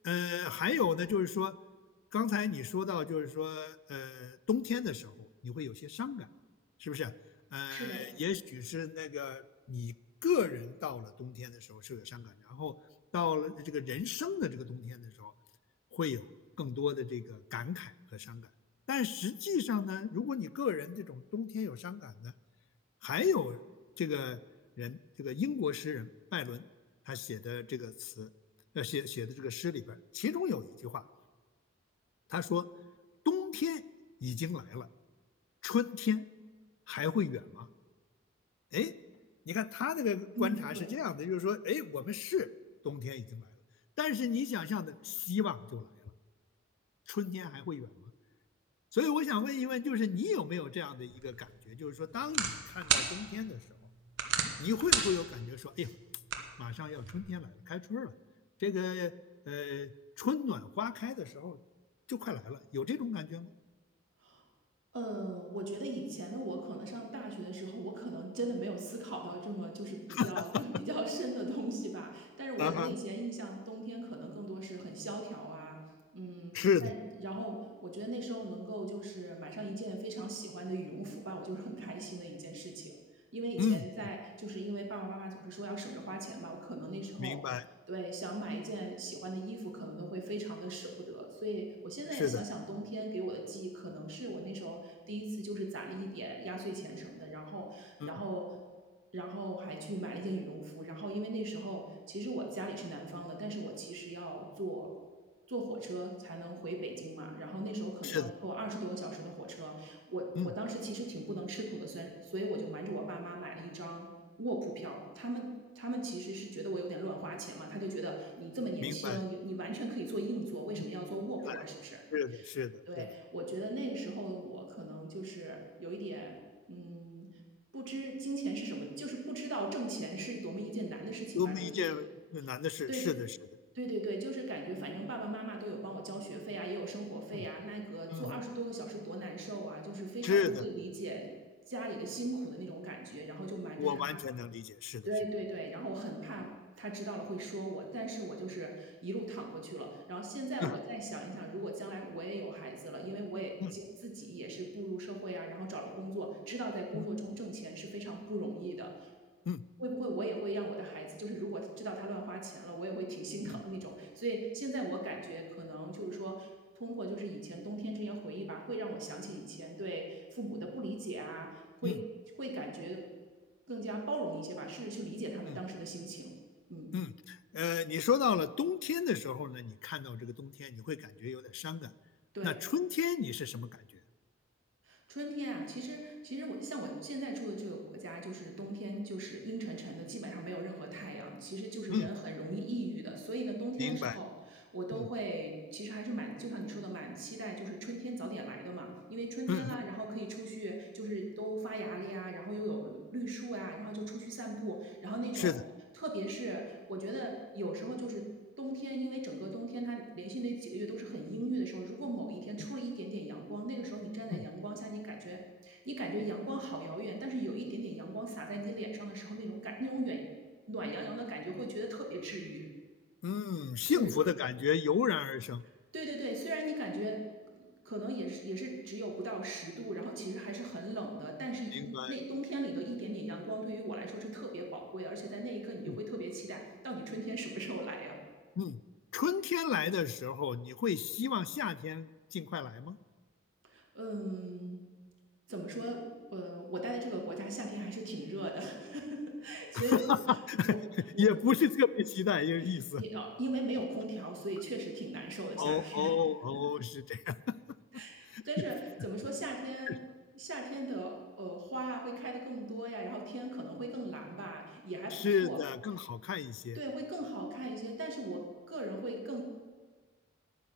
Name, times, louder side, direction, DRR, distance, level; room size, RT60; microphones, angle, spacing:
voice 1, 0.0-1.5 2.1-6.3 6.8-7.1 7.5-9.9 10.2-12.8 13.1-15.3 15.9-16.2 16.6-18.5 18.9-22.3 23.0-23.6 24.0-24.4 24.8-26.6 27.1-28.3 28.7-31.0 32.3-32.7 33.3-33.8 34.2-34.9 35.6-36.2 36.9-37.7 38.7-38.9 39.5-42.5 42.8-43.4 44.0-45.9 47.1-47.9 48.9-53.6 54.6-55.9 56.6-58.1 58.6-59.1 59.5-59.9 60.2-61.6 62.1-63.5 70.1-70.6 72.6-72.9 76.5-76.9 83.6-83.8 87.2-87.6 92.1-92.4 98.0-98.2 108.0-108.3 110.4-110.5 118.8-119.2 121.5-121.6 122.1-123.1 131.3-133.3 137.3-137.5 138.1-138.3 140.2-140.6 143.8-145.1 150.6-150.8 153.6-153.7 156.9-157.1 159.5-159.6 163.5-163.6 171.8-172.0 175.5-175.6 176.9-181.9 182.4-183.8 191.9-192.1 193.8-194.2 194.9-195.1 199.5-199.8 205.4-205.6 214.3-214.4 223.2-225.6 231.7-232.1 235.9-236.0 238.6-238.8 239.1-243.0 249.7-250.8 251.2-253.0 255.6-257.5 258.3-258.4 259.9-260.0 265.1-266.8, left 7 dB, 85° left, 19 dB, 0.3 m, -34 dB
voice 2, 7.7-8.0 40.3-40.9 64.2-64.4 64.9-75.8 76.1-76.5 76.8-83.0 83.3-87.6 87.9-98.5 99.1-104.9 105.5-114.1 114.4-122.0 122.9-126.4 126.7-127.3 127.7-131.9 132.9-133.1 133.7-141.3 141.7-144.2 145.0-146.5 146.8-159.1 159.8-166.5 166.8-172.0 172.4-173.0 173.7-176.4 176.7-176.9 182.3-182.6 184.9-205.6 206.0-208.2 208.6-220.2 220.7-222.7 223.9-224.1 225.9-227.3 227.5-238.2 243.7-244.8 245.5-250.2 250.6-250.8 251.1-251.3 253.0-256.1 256.5-256.6 257.9-260.0 260.3-265.6 266.7-269.4, right 1 dB, 85° right, 2 dB, 2.1 m, -39 dB
sound 1, 51.1-57.2, right 6 dB, 65° right, 1.1 m, -36 dB
9.7 x 9.2 x 7.1 m, 1.4 s
head